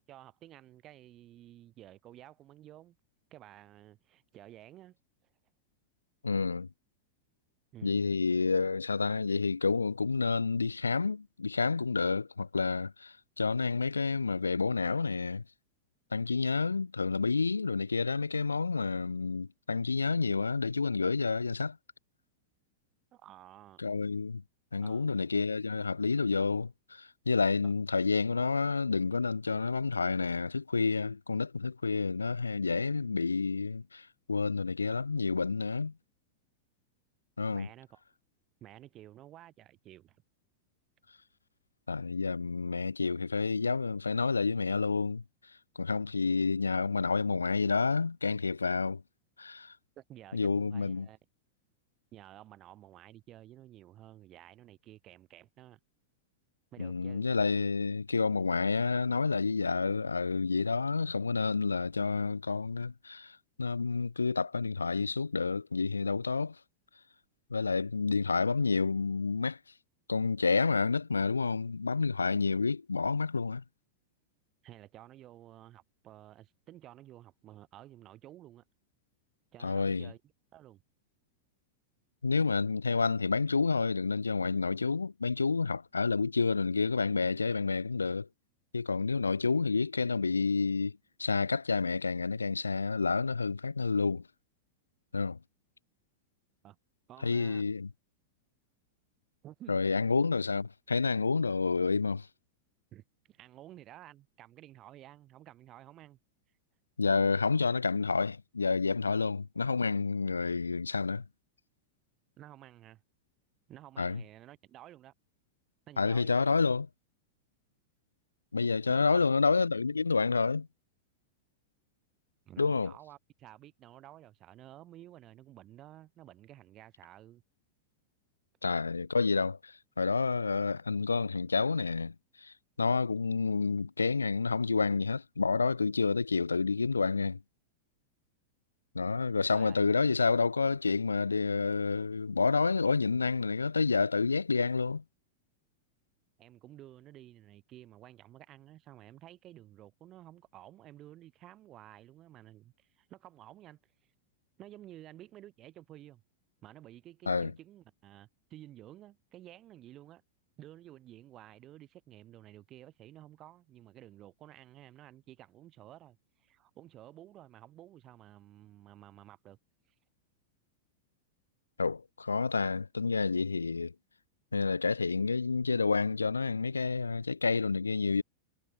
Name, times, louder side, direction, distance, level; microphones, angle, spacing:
voice 1, 0.1-3.0 3.3-5.0 7.7-8.1 23.1-23.8 24.8-25.2 27.6-27.7 37.5-38.0 38.6-40.2 50.0-51.2 52.1-55.8 56.7-57.3 74.6-78.6 79.5-80.2 80.5-80.8 96.6-96.8 97.1-97.6 99.4-99.9 102.9-106.2 112.4-113.0 113.7-115.1 115.9-116.5 118.9-119.2 122.5-127.4 139.5-139.8 146.4-153.8 154.6-156.2 156.6-160.2 160.6-169.6, right 13 dB, 35° right, 4.9 m, -53 dB
voice 2, 6.2-6.7 7.8-15.4 16.1-21.8 23.8-24.4 24.7-35.9 37.4-37.7 41.9-45.2 45.8-49.0 49.4-49.7 50.3-51.1 56.8-66.6 67.5-69.6 70.1-73.6 79.6-80.1 82.2-88.3 88.7-94.2 95.1-95.4 97.2-97.9 99.7-102.3 107.0-111.2 114.0-114.2 116.0-116.9 118.5-120.7 122.6-122.9 128.6-132.1 132.4-137.4 138.9-145.0 157.3-157.5 171.8-173.9 174.5-178.2, left 4 dB, 75° left, 0.7 m, -29 dB
figure-of-eight pair, 90°, 0 cm